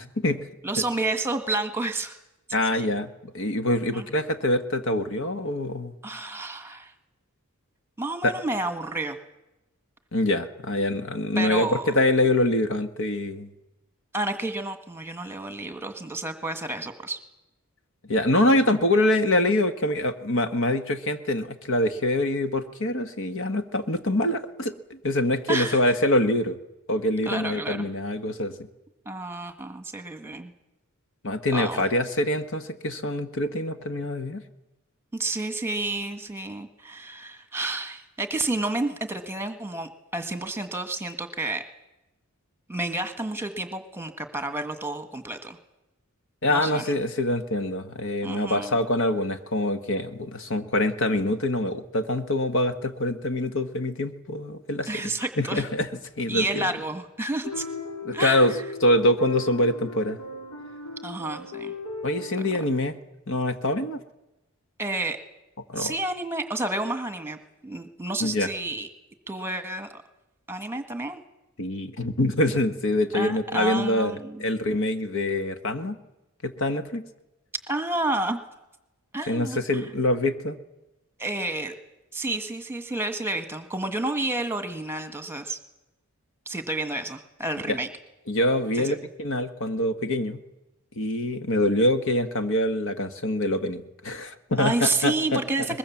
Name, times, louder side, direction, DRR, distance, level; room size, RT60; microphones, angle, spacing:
voice 1, 0.0-0.4 2.5-5.9 8.2-8.3 10.1-13.5 18.1-26.6 26.9-28.7 31.2-34.4 46.4-55.1 55.4-55.9 56.2-56.7 58.0-58.5 58.8-60.2 62.0-63.0 63.3-64.0 65.7-65.9 68.2-68.5 71.6-74.1 74.4-76.0 76.4-77.0 79.3-80.6 87.7-87.8 88.3-90.4 91.0-95.7, left 1 dB, 65° left, 8 dB, 1.5 m, -25 dB
voice 2, 0.6-2.2 2.5-2.9 3.9-4.1 6.0-6.9 8.0-9.2 11.4-12.0 14.1-17.2 25.5-25.8 27.3-27.9 29.1-30.5 31.5-31.9 35.1-41.6 42.7-45.6 46.5-46.9 48.2-48.8 54.9-55.7 56.3-57.7 58.1-58.5 61.0-61.7 62.4-62.5 64.8-65.2 65.7-68.9 69.3-70.0 70.5-71.2 73.1-74.4 77.7-78.4 79.1-79.8 81.2-81.7 82.1-85.6 86.5-87.9 88.8-89.0 94.6-95.8, right 2 dB, 10° right, 8 dB, 1.7 m, -30 dB
sound 1, 57.4-62.7, left 2 dB, 80° left, 5.1 m, -37 dB
23.0 x 21.0 x 7.3 m, 0.94 s
head